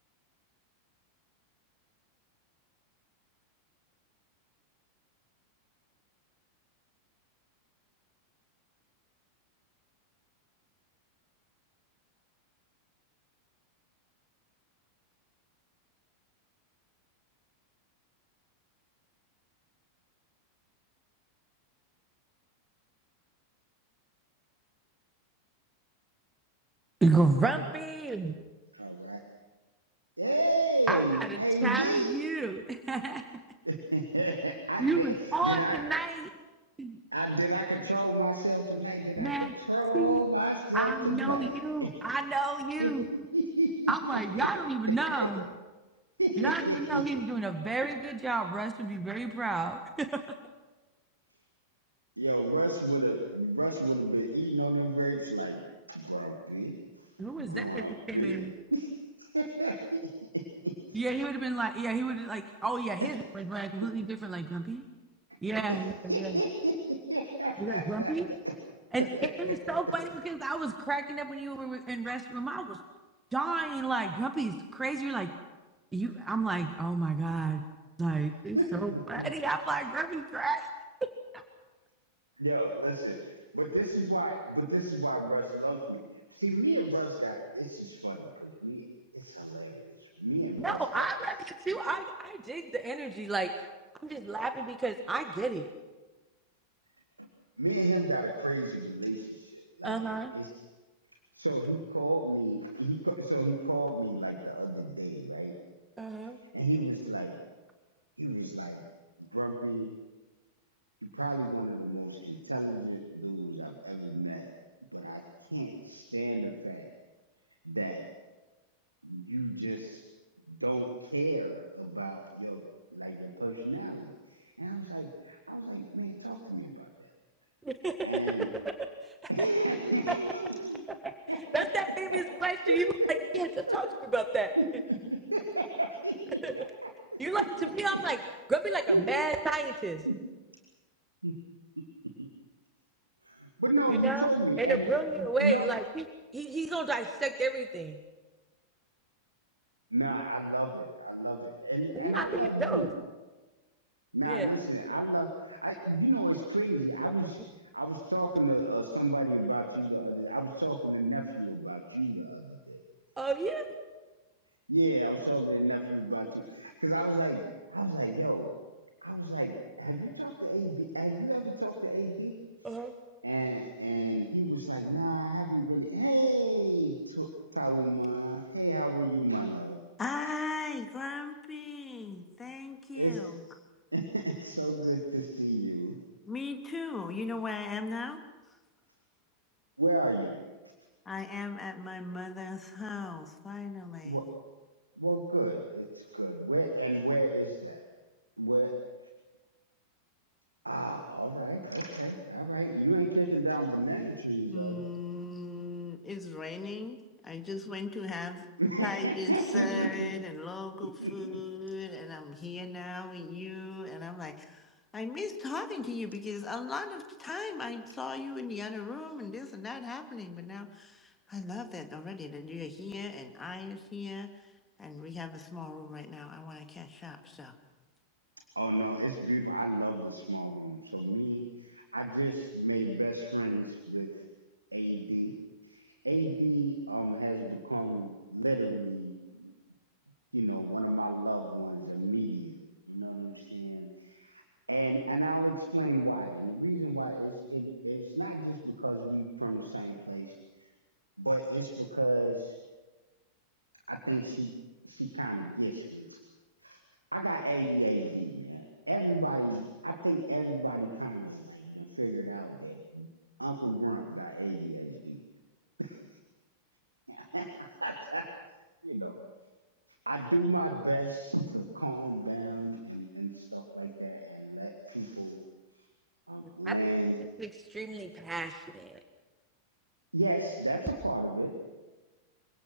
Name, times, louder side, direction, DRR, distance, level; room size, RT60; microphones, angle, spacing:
voice 1, 27.0-28.3 30.9-33.2 34.8-36.3 36.8-37.0 39.2-39.5 39.9-40.2 40.7-43.0 43.9-45.4 46.4-50.2 57.2-58.5 60.9-64.8 65.4-66.4 67.6-68.3 68.9-69.1 69.4-72.8 73.3-75.3 75.9-77.6 78.0-80.7 81.3-81.4 90.6-93.7 94.0-95.7 99.8-100.3 106.0-106.4 127.6-128.2 129.0-129.3 130.1-130.2 131.0-131.1 131.5-132.9 133.3-133.5 133.7-133.9 134.1-134.5 136.4-136.5 137.2-138.2 138.5-140.1 143.9-144.3 144.6-146.1 146.3-148.0 151.9-152.9 154.3-154.5 163.2-163.7 172.6-172.9 276.7-276.8 277.4-279.0, right 3 dB, 10° right, 7 dB, 1.8 m, -32 dB
voice 2, 28.7-29.2 30.2-32.1 33.6-35.8 37.1-41.9 42.8-44.5 44.9-45.0 45.2-45.3 46.2-47.0 52.2-55.6 55.9-57.1 57.4-58.4 58.7-58.9 59.2-61.0 63.0-63.1 65.7-68.2 68.4-68.6 69.0-69.6 78.5-79.3 82.4-86.0 86.3-88.8 89.1-91.1 97.2-97.3 97.6-100.0 100.3-100.5 101.3-105.5 106.5-107.4 108.2-108.8 109.2-109.9 111.1-114.5 114.9-115.2 115.5-116.9 117.6-118.0 119.0-120.0 120.5-122.6 122.9-127.1 128.0-128.5 129.3-130.8 131.3-131.4 132.1-132.2 132.7-133.1 133.7-133.8 134.6-134.7 134.9-137.7 138.9-139.0 140.0-140.1 141.2-141.3 142.2-142.3 143.2-144.9 145.4-145.6 149.9-152.9 154.1-157.4 157.7-162.8 164.7-167.4 167.7-168.5 169.0-172.3 173.2-179.8 182.9-183.3 183.9-186.0 189.8-190.4 194.0-194.2 195.0-197.8 198.4-198.8 200.6-204.8 208.6-210.1 211.0-211.1 228.5-234.2 234.7-235.3 235.7-239.5 240.3-242.6 242.9-244.4 244.7-250.4 251.2-252.5 253.9-254.5 254.8-256.2 256.6-256.8 257.1-263.1 263.4-265.2 265.8-266.0 267.1-268.3 268.8-269.1 270.1-275.4 276.3-277.2 280.1-281.5, right 2 dB, 85° right, 6 dB, 1.7 m, -31 dB
voice 3, 180.0-183.4 186.3-188.2 191.0-194.3 204.5-208.5 208.8-224.3 224.8-227.5, left 3 dB, 15° left, 6 dB, 2.7 m, -39 dB
27.5 x 24.5 x 6.3 m, 1.2 s
figure-of-eight pair, 90°, 0 cm